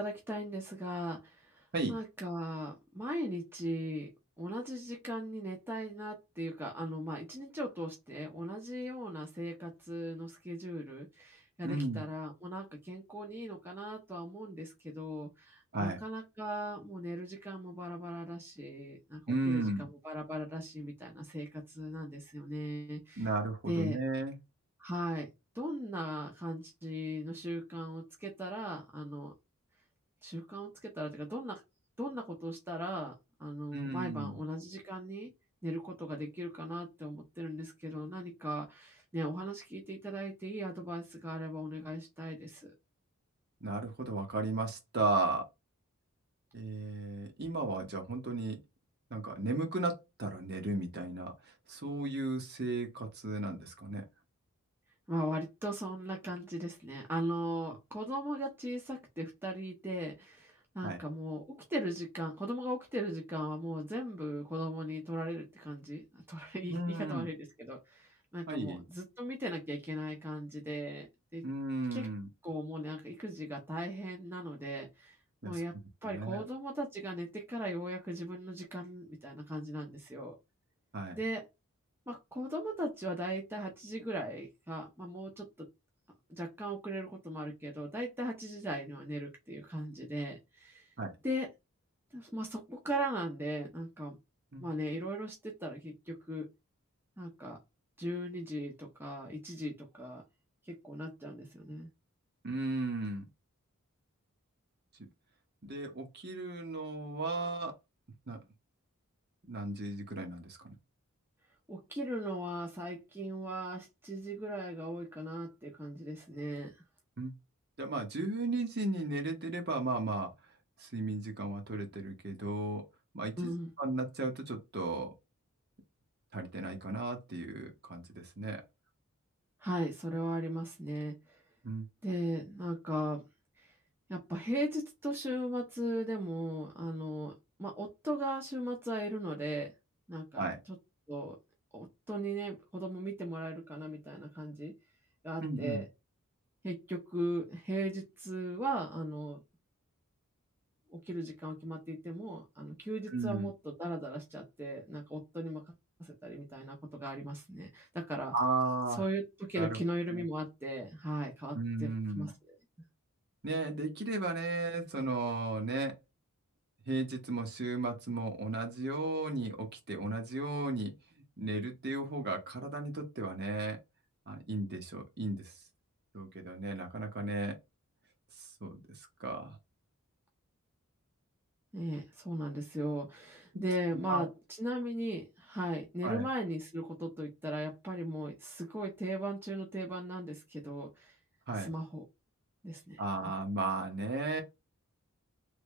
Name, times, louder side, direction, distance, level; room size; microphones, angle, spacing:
voice 1, 0.0-1.6 1.9-4.1 4.4-19.6 20.0-23.2 23.7-24.0 24.8-25.3 25.5-29.3 30.2-31.6 32.0-33.1 33.4-35.3 35.6-42.7 55.1-71.4 71.9-72.1 72.4-75.1 75.4-80.3 81.1-81.5 82.1-85.7 86.3-90.9 91.2-91.5 92.1-94.2 94.6-96.5 97.2-97.6 98.0-100.2 100.7-101.9 111.7-116.7 123.4-123.7 129.6-131.1 132.0-133.2 133.6-133.7 134.1-137.3 137.6-139.7 140.1-140.4 141.1-141.4 141.7-144.7 145.2-145.9 146.6-149.4 150.9-155.7 156.0-158.3 159.0-161.9 162.2-162.3 181.7-184.3 184.6-191.1 191.5-192.0 192.6-193.3, right 1 dB, 10° right, 0.7 m, -38 dB
voice 2, 11.6-12.0 15.7-16.0 19.3-19.9 23.2-24.4 33.7-34.4 43.6-45.5 46.5-48.6 49.1-51.3 51.7-54.1 60.8-61.0 66.7-67.3 68.5-68.8 71.4-72.3 75.4-75.5 76.0-76.4 80.9-81.2 91.0-91.1 94.5-94.7 102.4-103.3 105.0-105.1 105.6-107.7 108.3-108.4 109.5-110.7 117.2-117.3 117.8-120.3 120.8-122.8 123.1-125.1 126.3-128.6 131.6-131.9 140.4-140.6 145.4-145.8 153.1-153.5 158.3-159.0 159.6-159.8 160.1-160.2 161.5-162.3 163.4-165.9 166.9-170.9 171.4-173.8 174.3-175.5 176.1-177.6 178.4-179.6 183.9-184.2 186.0-186.3 191.5-191.7 193.0-194.4, right 2 dB, 45° right, 1.0 m, -35 dB
3.3 x 2.7 x 3.1 m
head